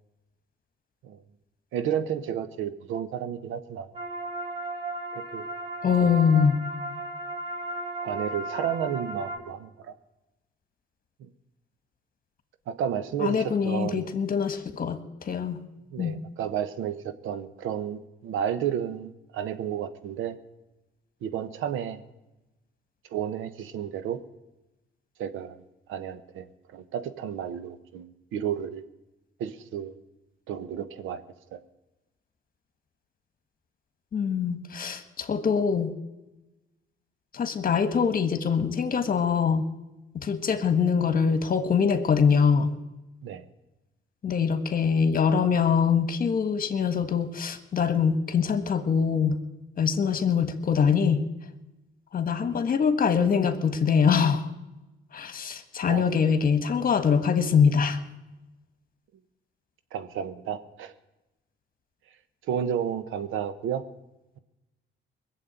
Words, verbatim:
어, 애들한테는 제가 제일 무서운 사람이긴 하지만, 그래도 어, 아내를 사랑하는 마음으로 하는 거라. 아까 말씀해 아내분이 되게 주셨던, 든든하실 것 같아요. 네, 음. 아까 말씀해 주셨던 그런 말들은 안 해본 것 같은데, 이번 참에 조언해 주신 대로 제가 아내한테 그런 따뜻한 말로 좀 위로를 해줄 수 있도록 노력해 봐야겠어요. 음, 저도 사실 나이 터울이 이제 좀 생겨서 둘째 갖는 거를 더 고민했거든요. 네, 근데 이렇게 여러 명 키우시면서도 나름 괜찮다고 말씀하시는 걸 듣고 나니, 아, 나 한번 해볼까 이런 생각도 드네요. 자녀 어, 계획에 참고하도록 하겠습니다. 감사합니다. 좋은 조언 감사하고요.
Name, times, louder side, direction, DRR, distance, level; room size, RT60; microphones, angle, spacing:
voice 1, 1.7-3.9 5.1-5.5 6.0-6.2 8.0-9.7 12.7-14.1 15.9-20.4 21.2-22.0 23.1-24.2 25.2-25.6 25.9-26.5 26.7-28.8 29.4-30.0 30.5-31.2 31.5-31.6 43.2-43.4 55.9-56.1 59.9-60.9 62.5-63.8, right 9 dB, 85° right, 12 dB, 1.1 m, -32 dB
sound 1, 3.9-9.4, right 2 dB, 30° right, 2.4 m, -35 dB
voice 2, 5.8-6.6 13.2-15.0 15.3-15.6 16.0-16.2 34.1-35.9 37.3-39.6 40.1-42.7 44.2-49.4 49.8-51.2 52.1-54.4 55.1-58.0, left 6 dB, 45° left, 9 dB, 1.5 m, -23 dB
20.5 x 7.6 x 8.9 m, 1.0 s
cardioid pair, 90°, 20 cm